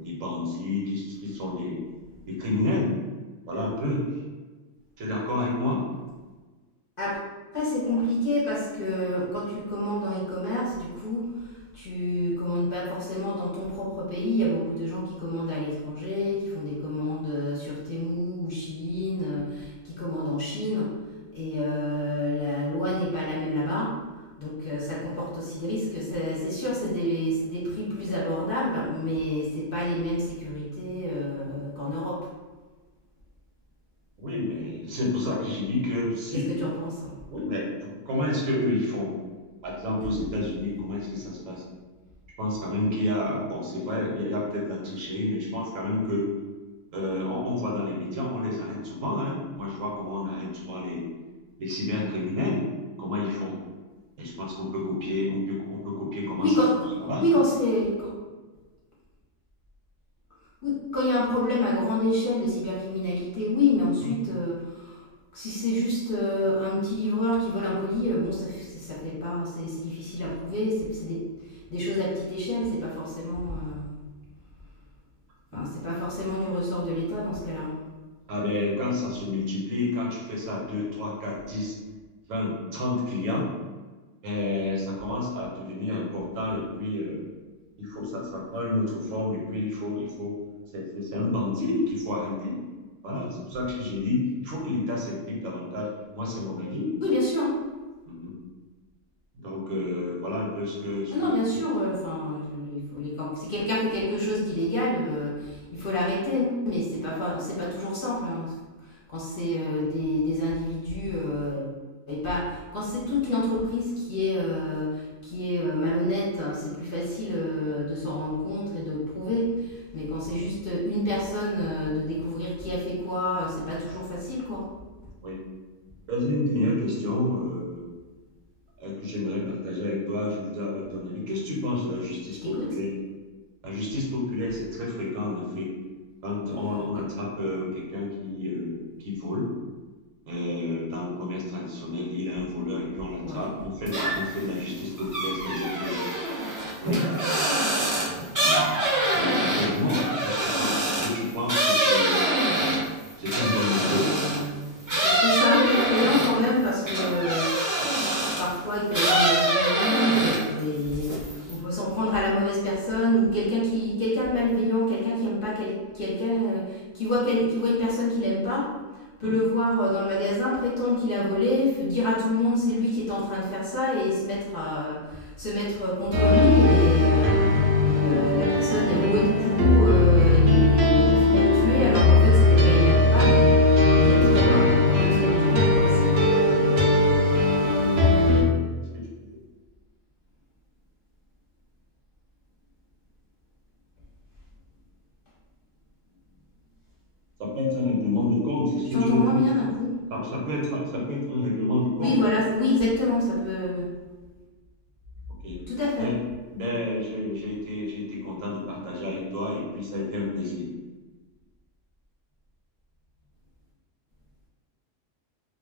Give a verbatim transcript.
dépend aussi qui, qui sont des, des criminels. Voilà un peu. Tu es d'accord avec moi? Après, c'est compliqué parce que quand tu commandes en e-commerce, du coup, tu commandes pas forcément dans ton propre pays. Il y a beaucoup de gens qui commandent à l'étranger, qui font des commandes euh, sur Temu ou Shein, euh, qui commandent en Chine. Et euh, la loi n'est pas la même là-bas. Donc euh, ça comporte aussi des risques. C'est c'est sûr, c'est des, c'est des prix plus abordables, mais c'est pas les mêmes sécurités euh, qu'en Europe. Oui, mais c'est pour ça que j'ai dit que Qu'est-ce que si. tu en penses? Oui, mais comment est-ce que eux ils font? Par exemple, aux États-Unis, comment est-ce que ça se passe? Je pense quand même qu'il y a, bon, c'est vrai, il y a, il y a peut-être la tricherie, mais je pense quand même que euh, on, on voit dans les médias, on les arrête souvent, hein. Moi, je vois comment on arrête souvent les, les cybercriminels, comment ils font. Et je pense qu'on peut copier, on peut, on peut copier comment Oui, ça quand, marche là-bas. oui, quand c'est quand, oui, quand il y a un problème à grande échelle de cybercriminalité, oui, mais ensuite, euh, si c'est juste euh, un petit livreur qui vole un colis, euh, bon, ça, fait- ça fait pas, c'est c'est difficile à prouver, c'est c'est des, des choses à petite échelle, c'est pas forcément, euh, enfin, c'est pas forcément du ressort de l'État dans ce cas-là. Ah ben, quand ça se multiplie, quand tu fais ça deux, trois, quatre, dix, vingt, trente clients, eh, ça commence à devenir important et puis euh, il faut ça, ça prend une autre forme et puis il faut, il faut, c'est c'est- c'est un bandit qu'il faut arrêter. Voilà, c'est pour ça que j'ai dit, il faut que l'État s'implique davantage. Moi, c'est mon avis. Oui, bien sûr. Mhm. Donc, euh, voilà un peu ce que, ce Ah non, que... bien sûr, euh, enfin, je- il faut les- quand- si quelqu'un fait quelque chose d'illégal, euh, il faut l'arrêter, mais c'est pas, fa- c'est pas toujours simple, hein. Quand c'est euh, des, des individus, euh, et pas, quand c'est toute une entreprise qui est, euh, qui est euh, malhonnête, hein, c'est plus facile euh, de s'en rendre compte et de le prouver. Mais quand c'est juste une personne, euh, de découvrir qui a fait quoi, euh, c'est pas toujours facile, quoi. Oui. Vas-y, une dernière question euh, euh, que j'aimerais partager avec toi. Je voudrais avoir ton avis. Qu'est-ce que tu penses de la Je justice t'écoute. populaire? La justice populaire, c'est très fréquent en Afrique. Quand on, on attrape euh, quelqu'un qui, euh, qui vole euh, dans le commerce traditionnel, il est un voleur et puis on l'attrape, Ouais. on fait de la, on fait de la justice populaire, c'est-à-dire que on le fait non. Est-ce que, est-ce que tu penses que c'est c'est une bonne méthode? Après ça, il y a un problème parce que euh, parfois il peut y avoir des, des- on peut s'en prendre à la mauvaise personne ou quelqu'un qui, quelqu'un de malveillant, quelqu'un qui aime pas quel- quelqu'un, euh, qui voit quel- qui voit une personne qu'il aime pas, peut le voir euh, dans le magasin, prétendre qu'il a volé, f- dire à tout le monde c'est lui qui est en train de faire ça et se mettre à, se mettre contre lui et, euh, et, euh, la personne est rouée de coups, euh, et finit le tuer alors qu'en fait c'était pas une coupable. C'est très rare dans l'histoire du monde, c'est- Est-ce que tu peux dire? Ça peut être un règlement de compte, c'est ce Je que je t'entends veux moins dire. bien d'un coup. Ça, ça peut être, ça peut être un règlement de Oui, compte. voilà, oui, exactement, ça peut. OK. Tout à fait. Ben, ben, j'ai j'ai été, j'ai été content de partager avec toi et puis ça a été un plaisir.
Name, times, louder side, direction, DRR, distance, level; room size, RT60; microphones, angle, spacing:
voice 1, 0.0-1.8 2.3-2.9 3.5-4.0 5.0-5.8 34.2-36.5 37.3-39.1 39.6-41.6 42.4-46.3 46.9-51.0 51.6-52.6 53.0-53.6 54.2-56.7 57.0-57.2 64.0-64.2 78.3-81.7 82.3-83.5 84.2-87.2 87.8-90.4 90.7-92.6 93.0-95.9 96.1-96.9 98.1-98.3 99.3-101.6 125.2-125.4 126.1-127.9 128.8-132.9 133.6-135.7 136.2-139.5 140.3-146.0 146.8-147.7 148.4-148.8 149.1-152.3 153.2-154.1 169.2-169.4 184.1-184.6 186.5-187.3 188.9-189.3 197.4-199.4 200.1-202.2 205.4-205.6 206.0-206.2 206.5-210.7, left 2 dB, 80° right, -3 dB, 1.2 m, -29 dB
voice 2, 7.5-20.9 21.3-23.9 24.4-32.2 36.3-37.1 56.4-56.8 57.2-58.1 60.6-65.0 65.3-71.2 71.5-74.0 75.5-77.7 97.0-97.6 101.1-108.5 108.9-111.7 112.1-124.7 132.4-132.7 136.9-137.0 143.2-143.5 153.9-157.6 158.1-168.8 169.2-183.4 183.9-186.1 198.9-200.0 202.0-203.9 205.7-206.1, left 1 dB, 50° left, -6 dB, 0.8 m, -27 dB
Creaky door, 143.9-144.4 144.7-154.5 154.9-158.5 158.9-160.6 160.9-161.6, right 1 dB, 20° right, 0.5 m, -25 dB
sound 1, 176.1-188.4, left 2 dB, 65° right, 0.7 m, -19 dB
2.4 x 2.2 x 3.4 m, 1.3 s
omnidirectional pair, 1.4 m